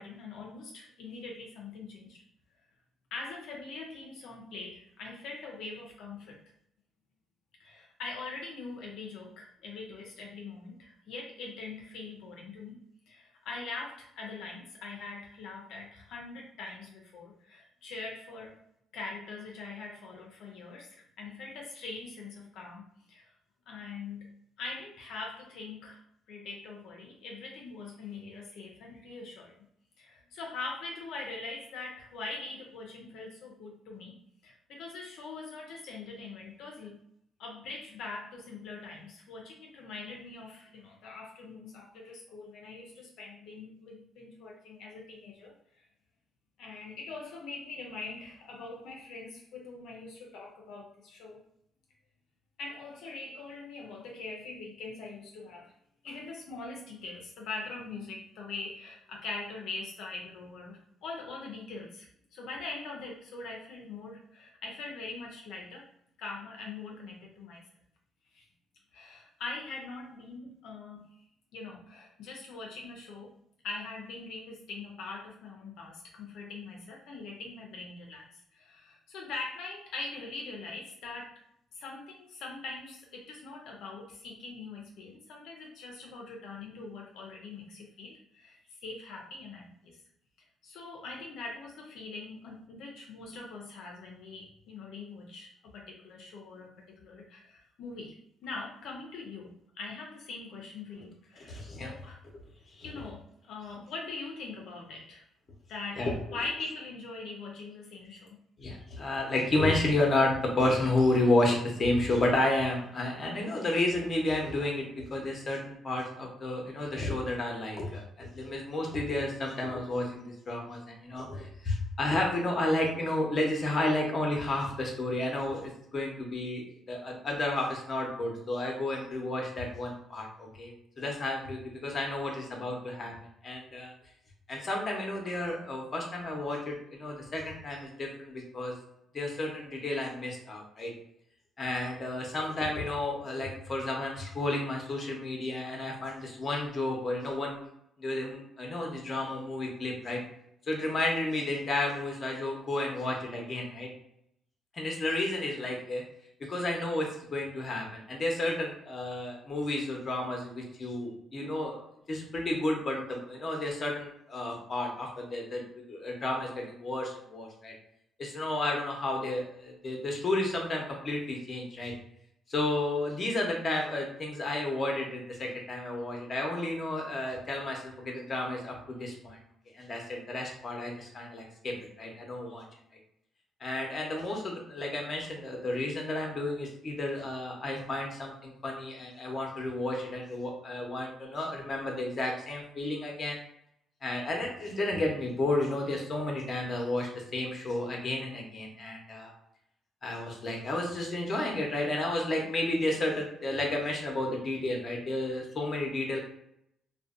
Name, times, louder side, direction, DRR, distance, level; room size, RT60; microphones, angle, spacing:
voice 1, 0.0-2.2 3.1-6.4 7.6-18.5 18.9-23.3 23.7-24.3 24.6-26.0 26.3-29.5 30.0-37.0 37.4-45.5 46.6-51.4 52.6-55.7 56.0-62.1 62.3-65.9 66.2-67.7 68.3-68.5 68.9-71.1 71.5-73.3 73.6-81.4 81.7-89.9 90.6-102.2 102.8-105.2 105.7-108.4, left 3 dB, 85° left, -1 dB, 0.4 m, -42 dB
voice 2, 101.3-101.9 106.0-106.1 108.6-133.1 133.4-133.9 134.5-138.7 139.1-140.9 141.6-147.7 148.0-150.2 150.7-153.9 154.7-156.0 156.5-161.8 162.1-167.7 168.2-171.9 172.5-179.4 179.7-182.6 183.6-193.4 194.0-199.3 200.0-206.2, left 2 dB, 40° left, 0 dB, 0.7 m, -32 dB
2.5 x 2.1 x 2.4 m, 0.75 s
cardioid pair, 90°, 0 cm